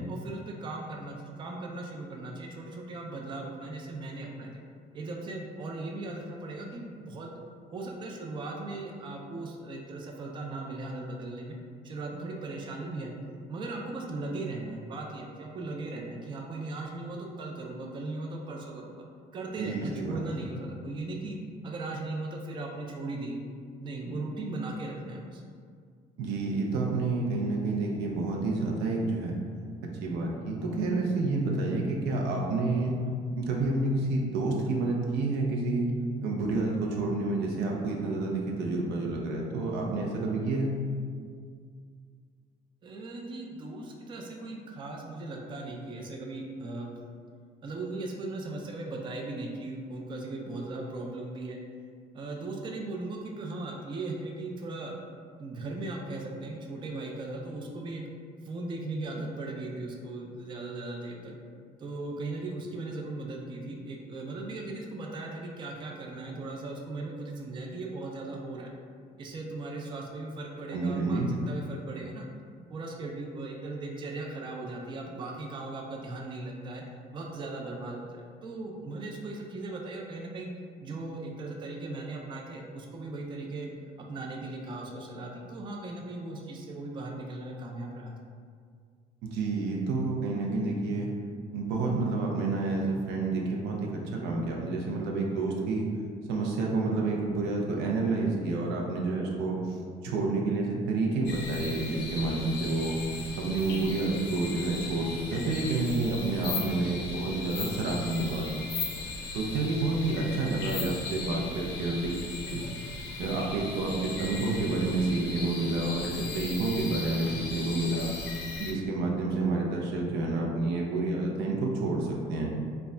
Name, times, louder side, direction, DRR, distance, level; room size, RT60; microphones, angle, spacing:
voice 1, 0.0-4.5 4.9-7.3 7.7-11.6 11.8-13.1 13.5-19.0 19.3-21.4 21.6-23.4 23.8-25.4 42.8-47.0 47.6-51.6 52.1-55.0 55.4-58.0 58.4-61.4 61.8-68.7 69.2-72.3 72.7-76.8 77.1-80.5 80.8-83.7 84.0-88.1 112.8-113.0, right 2 dB, 30° right, 0 dB, 0.3 m, -38 dB
voice 2, 19.6-20.2 26.2-29.4 30.0-32.9 33.3-35.9 36.2-40.7 70.7-71.3 89.2-91.1 91.5-95.9 96.3-103.0 103.4-108.5 109.3-112.1 112.5-112.6 113.2-118.1 118.6-122.5, right 3 dB, 85° right, -1 dB, 0.5 m, -29 dB
sound 1, 101.3-118.7, left 3 dB, 85° left, 0.5 m, -38 dB
2.2 x 2.0 x 3.6 m, 2.1 s
cardioid pair, 110°, 17 cm